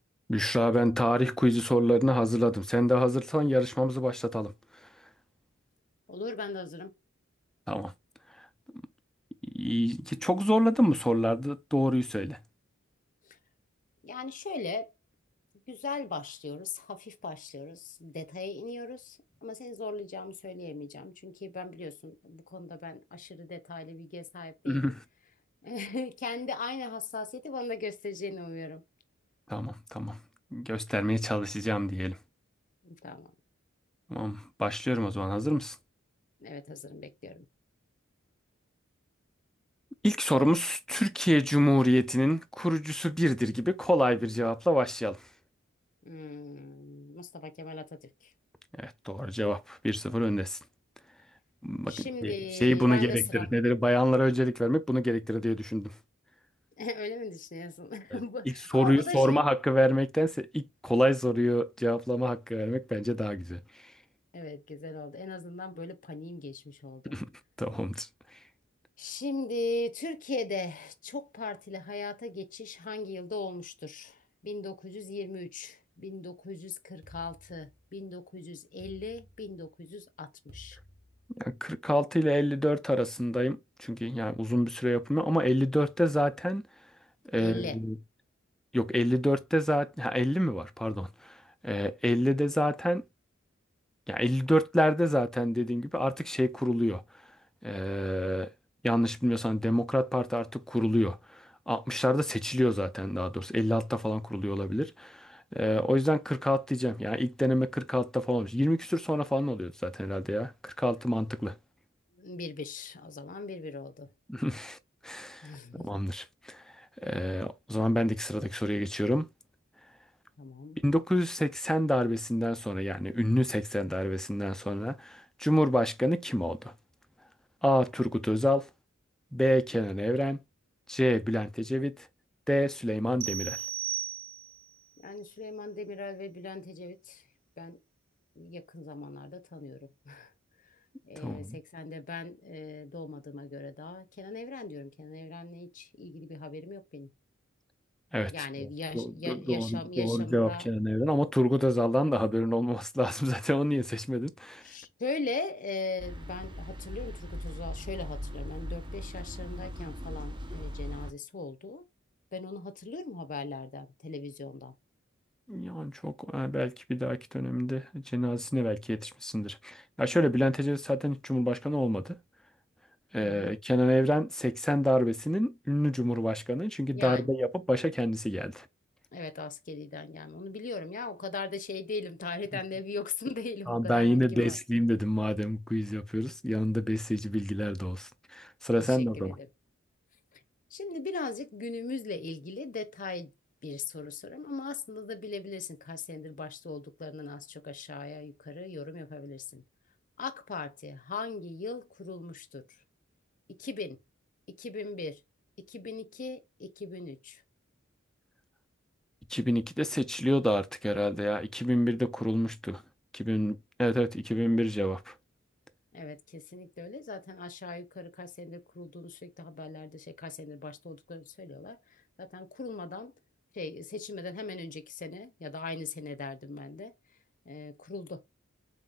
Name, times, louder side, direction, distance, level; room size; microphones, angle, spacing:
voice 1, 0.3-4.5 7.7-7.9 8.4-8.5 9.5-12.4 24.7-25.0 29.5-30.2 30.5-32.2 34.1-35.8 40.0-45.2 48.8-50.6 51.6-52.3 52.6-55.9 58.1-58.2 58.7-63.6 67.1-67.3 67.6-68.1 81.4-86.6 87.3-87.9 88.7-91.4 91.6-93.0 94.1-97.0 97.6-98.5 98.8-111.5 114.3-114.8 115.0-115.5 115.8-116.6 117.0-119.3 120.8-126.7 127.6-128.7 129.3-130.4 130.9-132.1 132.5-133.6 141.2-141.6 148.1-148.3 148.6-148.7 148.9-154.6 165.5-172.2 173.1-178.7 183.7-189.3 209.3-212.8 213.1-215.1, equal, 5° left, 0.4 m, -28 dB
voice 2, 6.1-6.9 13.3-13.4 14.0-14.9 15.7-24.9 25.6-28.8 32.8-33.3 36.4-37.5 46.0-48.3 51.9-53.5 56.8-59.4 64.3-67.2 69.0-80.8 87.4-87.8 112.1-114.1 115.4-115.9 120.4-120.8 135.0-137.2 137.6-137.8 138.4-139.8 140.1-140.3 140.6-140.8 141.0-147.1 148.3-150.7 154.6-161.8 162.3-164.7 173.2-173.5 176.9-177.3 179.1-184.6 188.8-189.5 190.7-193.3 193.6-199.6 200.2-202.7 203.5-204.0 204.5-205.2 205.6-207.4 215.9-223.1 223.5-226.9 227.5-228.2, left 3 dB, 40° left, 0.7 m, -39 dB
sound 1, 77.0-78.1 78.8-79.8 80.5-81.6, left 1 dB, 50° right, 1.1 m, -54 dB
sound 2, 133.2-134.7, right 10 dB, 70° right, 0.7 m, -35 dB
sound 3, 156.0-161.1, equal, 25° right, 0.7 m, -39 dB
4.0 x 4.0 x 2.3 m
head